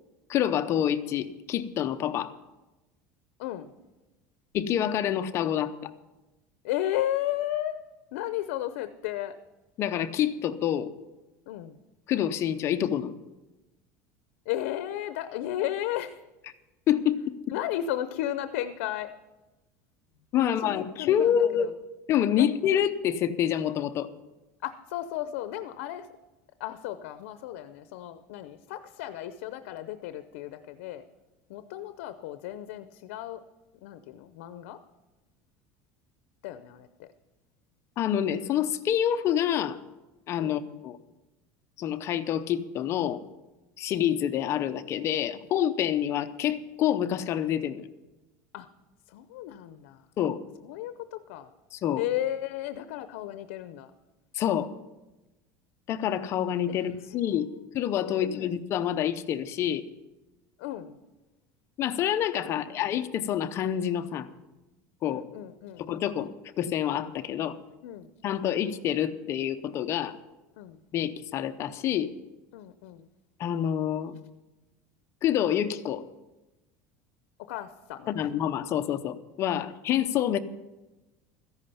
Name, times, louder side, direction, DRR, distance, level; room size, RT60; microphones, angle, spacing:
voice 1, 0.3-2.3 4.5-5.9 9.8-10.9 12.1-13.1 16.9-17.2 20.3-21.7 22.1-24.1 38.0-39.8 40.3-41.0 41.8-43.2 43.8-47.8 50.2-50.4 51.7-52.0 54.3-54.7 55.9-57.5 57.7-59.8 61.8-64.3 65.0-65.2 65.9-66.3 66.6-67.6 68.2-70.1 70.9-72.1 73.4-74.1 75.2-76.0 78.1-80.4, left 10 dB, 35° left, 10 dB, 0.7 m, -27 dB
voice 2, 3.4-3.7 6.6-7.8 8.1-9.4 11.5-11.8 14.5-16.2 17.5-19.1 20.4-21.7 22.4-22.5 24.6-26.1 26.6-31.1 31.5-33.4 33.8-34.8 36.4-37.1 40.4-40.6 48.5-48.7 49.1-50.1 50.6-51.5 52.0-53.9 56.7-57.6 58.0-58.6 60.6-61.0 62.4-62.7 65.0-66.1 67.8-68.1 70.6-70.8 72.5-73.1 77.4-78.3 79.5-79.7, left 12 dB, 85° left, 11 dB, 0.6 m, -34 dB
14.0 x 10.5 x 5.7 m, 1.1 s
cardioid pair, 160°, 7 cm